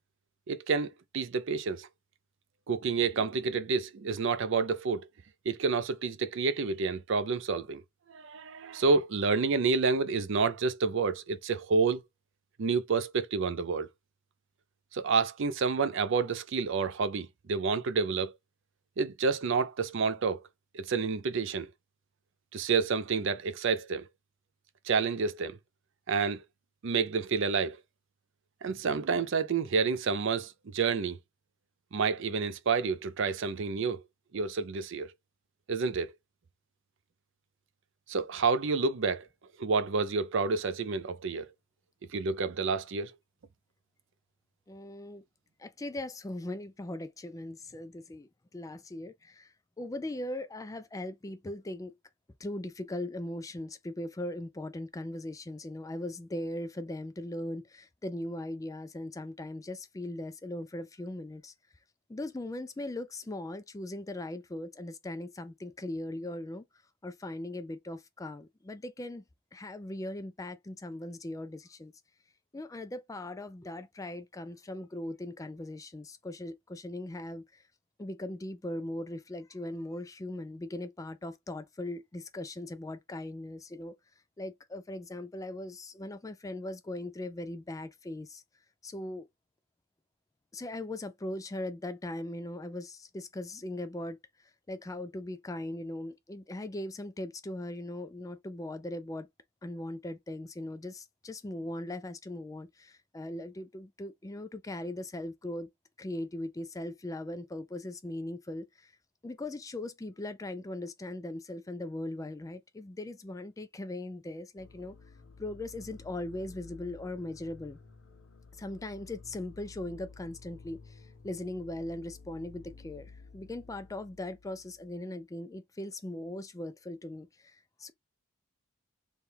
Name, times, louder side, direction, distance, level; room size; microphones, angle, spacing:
voice 1, 0.5-1.9 2.7-5.1 5.5-7.8 8.1-12.0 12.6-13.9 14.9-18.3 19.0-20.4 20.7-21.7 22.5-24.0 24.9-25.6 26.1-26.4 26.8-27.8 28.6-31.2 31.9-34.0 34.3-35.1 35.7-36.1 38.1-39.3 39.6-41.5 42.1-43.1, right 4 dB, 60° right, 0.5 m, -29 dB
voice 2, 44.7-45.2 45.6-51.9 52.4-61.5 62.1-66.6 67.0-69.2 69.5-71.9 72.5-77.6 78.0-84.0 84.4-88.4 88.8-89.3 90.5-94.2 94.7-99.3 99.6-105.7 106.0-108.9 109.2-115.0 115.4-117.8 118.6-127.9, left 1 dB, 15° left, 0.4 m, -39 dB
sound 1, 114.6-125.0, left 4 dB, 65° left, 0.9 m, -53 dB
3.5 x 2.3 x 4.3 m
head